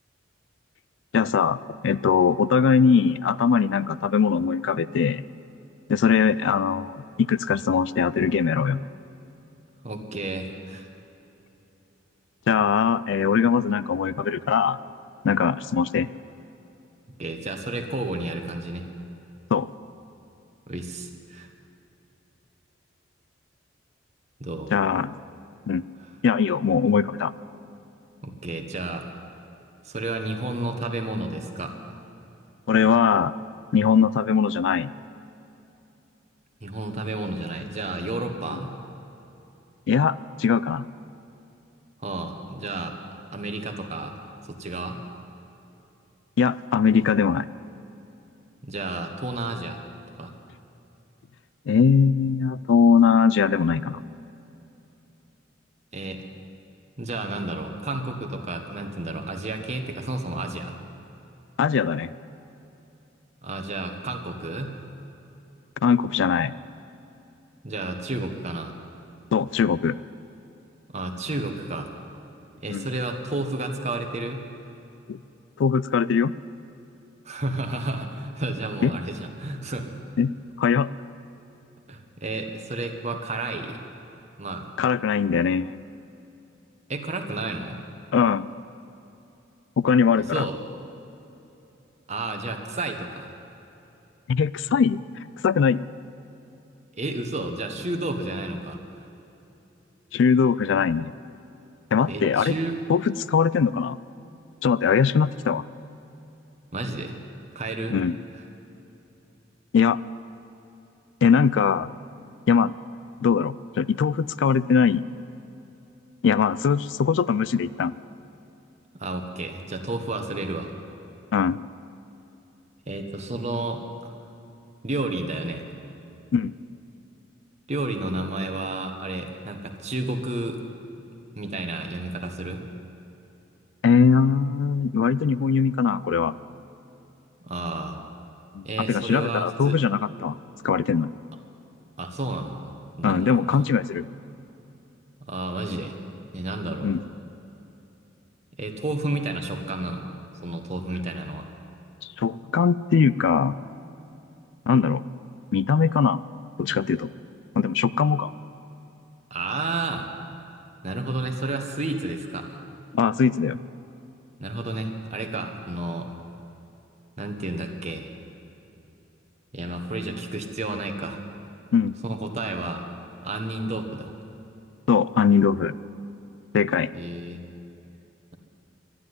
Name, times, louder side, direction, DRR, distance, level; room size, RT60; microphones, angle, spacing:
voice 1, 1.1-1.6 1.8-5.2 5.9-8.8 12.5-14.8 15.2-16.1 19.5-19.7 24.7-25.1 25.7-25.8 26.2-27.3 32.7-33.3 33.7-34.9 39.9-40.9 46.4-47.5 51.7-54.0 61.6-62.1 65.8-66.5 69.3-70.0 72.7-72.9 75.1-75.2 75.6-76.3 78.8-78.9 80.2-80.3 80.6-80.9 84.8-85.8 88.1-88.5 89.8-90.4 94.3-95.0 95.4-95.9 100.1-101.1 101.9-102.5 102.9-104.0 104.6-105.6 107.9-108.2 109.7-110.0 111.2-111.9 112.5-112.7 113.2-115.0 116.2-117.9 121.3-121.6 126.3-126.5 133.8-136.4 138.5-140.4 140.6-141.1 143.0-144.1 146.8-147.0 152.0-153.6 154.7-155.0 155.5-156.2 156.6-157.1 157.6-158.3 162.9-163.6 171.7-171.9 174.9-175.7 176.5-176.9, left 6 dB, 70° left, 18 dB, 0.3 m, -21 dB
voice 2, 9.8-10.9 17.2-18.9 20.7-21.5 24.4-24.7 28.2-29.1 29.8-31.7 36.6-38.7 42.0-43.0 43.3-44.2 44.4-45.0 48.6-49.8 50.2-50.3 55.9-56.2 57.0-60.8 63.4-64.8 67.6-68.7 70.9-71.9 72.6-74.4 77.2-79.9 81.9-83.8 84.4-84.7 86.9-87.8 90.2-90.6 92.1-93.3 96.9-99.1 102.1-102.8 106.7-107.1 107.5-108.0 108.3-108.4 119.0-120.7 122.9-123.8 124.8-125.7 127.7-130.6 131.4-132.6 137.4-138.0 138.6-139.8 142.0-143.7 145.3-145.9 146.3-146.9 148.6-150.0 150.4-151.5 159.3-160.1 160.8-162.6 164.4-166.1 167.2-168.1 169.5-171.2 172.0-172.9 173.2-174.1 176.9-177.4, right 2 dB, 35° right, 5 dB, 1.2 m, -31 dB
12.0 x 11.5 x 9.6 m, 2.9 s
head